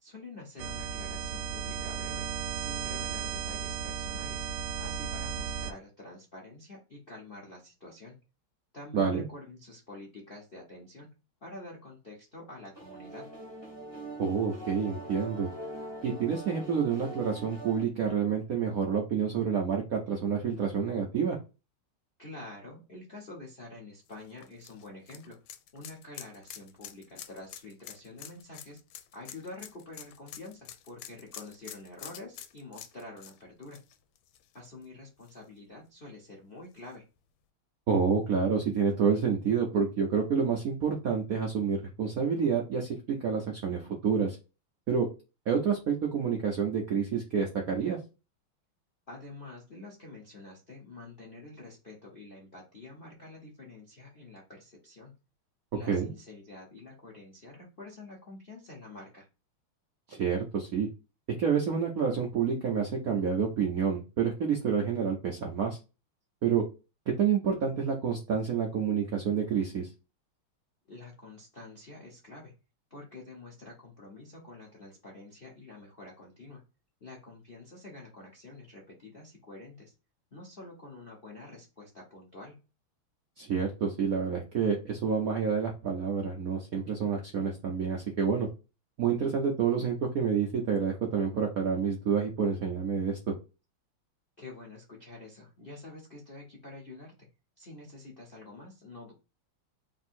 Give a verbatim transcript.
Suelen hacer una aclaración pública breve, sin revelar detalles personales, así para mostrar transparencia y calmar la situación. También Vale. recuerden sus políticas de atención para dar contexto a la comunidad. Oh, ok, entiendo. ¿Y tienes ejemplos donde una aclaración pública realmente mejoró la opinión sobre la marca tras una filtración negativa? Claro, el caso de Sara en España es un buen ejemplo. Una aclaración pública tras filtración de mensajes ayudó a recuperar confianza porque reconocieron errores y mostraron apertura. Asumir responsabilidad suele ser muy clave. Oh, claro, sí tiene todo el sentido, porque yo creo que lo más importante es asumir responsabilidad y así explicar las acciones futuras. Pero, ¿hay otro aspecto de comunicación de crisis que destacarías? Además de las que mencionaste, mantener el respeto y la empatía marca la diferencia en la percepción. Ok, La sinceridad y la coherencia refuerzan la confianza en la marca. cierto, sí. Es que a veces una aclaración pública me hace cambiar de opinión, pero es que el historial general pesa más. Pero, ¿qué tan importante es la constancia en la comunicación de crisis? La constancia es clave porque demuestra compromiso con la transparencia y la mejora continua. La confianza se gana con acciones repetidas y coherentes, no solo con una buena respuesta puntual. Cierto, sí, la verdad es que eso va más allá de las palabras, ¿no? Siempre son acciones también. Así que bueno, muy interesante todos los ejemplos que me diste y te agradezco también por aclarar mis dudas y por enseñarme de esto. Qué bueno escuchar eso. Ya sabes que estoy aquí para ayudarte. Si necesitas algo más, no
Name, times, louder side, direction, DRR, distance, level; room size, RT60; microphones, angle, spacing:
voice 1, 0.0-2.3 2.5-4.5 4.8-8.2 8.7-11.1 11.4-13.3 22.2-25.4 25.7-28.8 29.1-33.8 34.5-37.0 49.1-55.1 55.7-59.3 70.9-72.5 72.9-76.6 77.0-79.9 80.3-82.6 94.4-97.1 97.6-99.1, left 2 dB, 50° left, -1 dB, 0.6 m, -47 dB
sound 1, 0.6-5.7, right 7 dB, 85° right, 1.5 m, -35 dB
voice 2, 8.9-9.3 14.2-15.5 16.0-21.4 37.9-44.4 44.9-45.1 45.5-48.0 55.9-56.1 60.1-60.9 61.4-65.8 66.4-66.6 67.1-69.9 83.4-88.5 89.0-93.3, right 6 dB, 70° right, 1 dB, 0.8 m, -28 dB
simple-orchestra-fragment, 12.7-17.8, right 1 dB, 20° right, 0.7 m, -42 dB
sound 2, 24.1-34.8 35.2-35.3 36.8-36.9, left 10 dB, 80° left, 1.4 m, -47 dB
3.5 x 2.7 x 4.3 m, 0.30 s
omnidirectional pair, 2.4 m